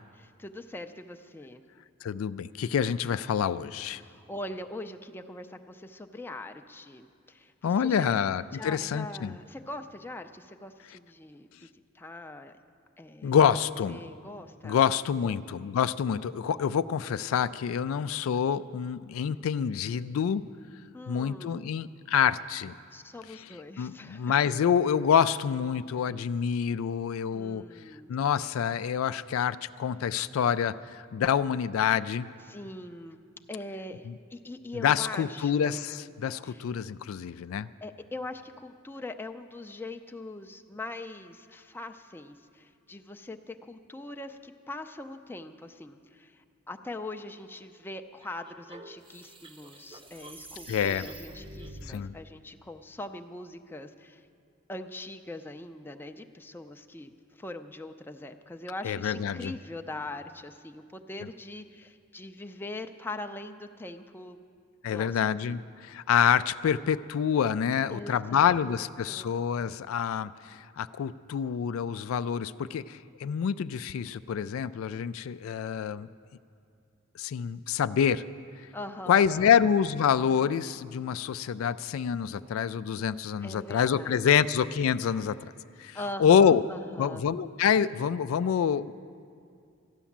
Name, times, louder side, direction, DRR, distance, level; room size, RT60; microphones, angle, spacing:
voice 1, 0.2-1.6 4.0-8.2 8.5-11.7 11.9-12.5 13.0-13.4 13.9-14.8 15.2-15.6 20.9-21.6 22.9-24.3 27.3-28.1 32.5-33.2 33.5-35.8 36.4-36.7 37.8-54.2 54.7-64.4 64.9-65.2 65.5-65.6 67.9-69.3 78.7-79.5 83.4-84.4 85.9-87.2, left 2 dB, 10° left, 6 dB, 0.5 m, -42 dB
voice 2, 2.0-4.0 7.6-9.3 13.2-14.0 14.6-20.4 21.1-22.7 23.8-27.6 28.1-32.3 34.1-34.2 34.8-37.7 50.7-51.1 51.8-52.1 58.8-59.5 64.8-76.1 77.2-78.2 79.1-85.5 85.8-86.6 87.0-88.9, left 8 dB, 80° left, 14 dB, 0.3 m, -27 dB
sound 1, 48.2-52.0, right 1 dB, 25° right, 0.8 m, -46 dB
14.0 x 10.0 x 7.2 m, 2.4 s
head